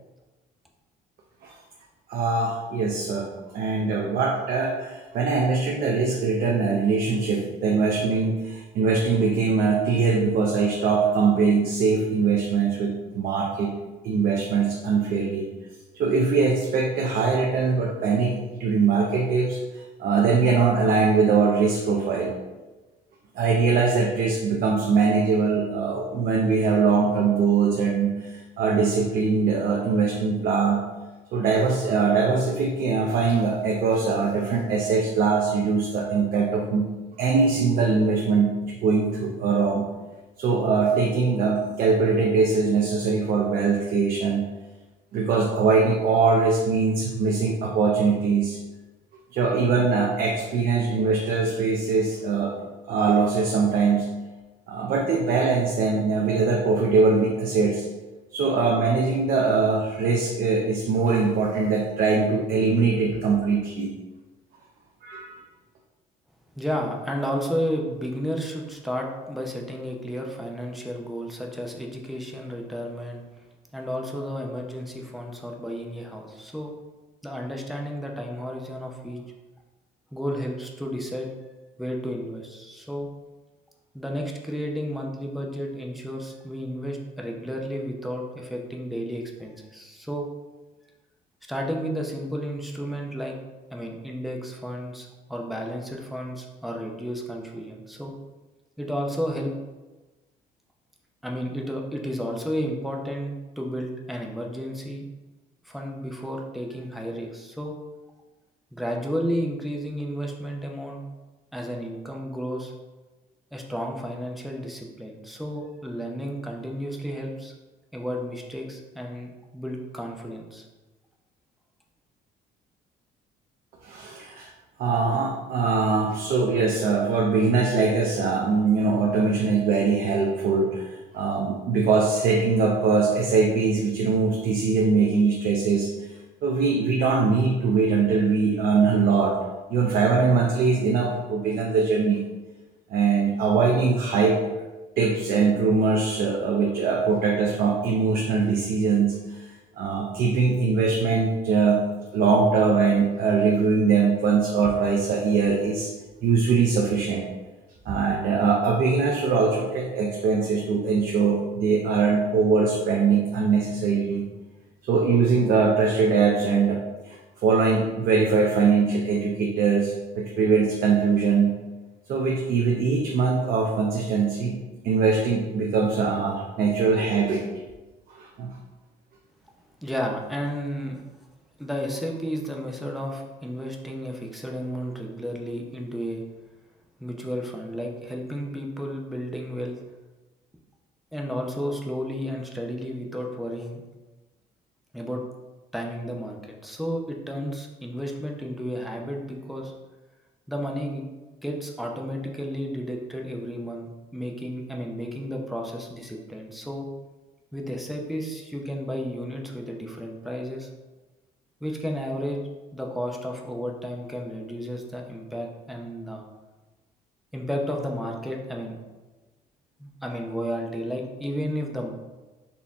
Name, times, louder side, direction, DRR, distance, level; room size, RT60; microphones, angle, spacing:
voice 1, 2.1-13.7 14.0-15.5 15.9-19.6 20.0-22.4 23.4-28.3 28.6-30.9 31.3-36.9 37.2-39.9 40.4-44.5 45.1-48.6 49.3-52.6 52.9-54.1 54.7-57.8 58.3-63.9 65.0-65.3 123.8-124.5 124.8-135.9 136.4-139.4 139.7-142.2 142.9-144.4 145.0-149.5 149.8-151.9 152.1-155.9 156.2-157.2 157.9-164.3 164.8-171.5 172.1-177.5 178.1-178.5, right 4 dB, 60° right, 0 dB, 0.6 m, -22 dB
voice 2, 66.6-73.2 73.7-76.7 77.2-79.2 80.1-81.3 81.8-83.1 83.9-90.3 91.5-93.4 93.7-98.1 98.8-99.5 101.2-105.0 105.6-107.7 108.7-111.0 111.5-112.7 113.5-117.5 117.9-120.6 179.8-181.0 181.6-186.2 187.0-189.8 191.1-193.8 194.9-195.2 195.7-199.7 200.5-201.1 201.4-206.9 207.5-210.7 211.6-212.4 212.7-216.2 217.3-218.8 219.8-221.9, equal, ahead, 0 dB, 0.6 m, -32 dB
4.2 x 2.8 x 3.5 m, 1.2 s
cardioid pair, 110°, 17 cm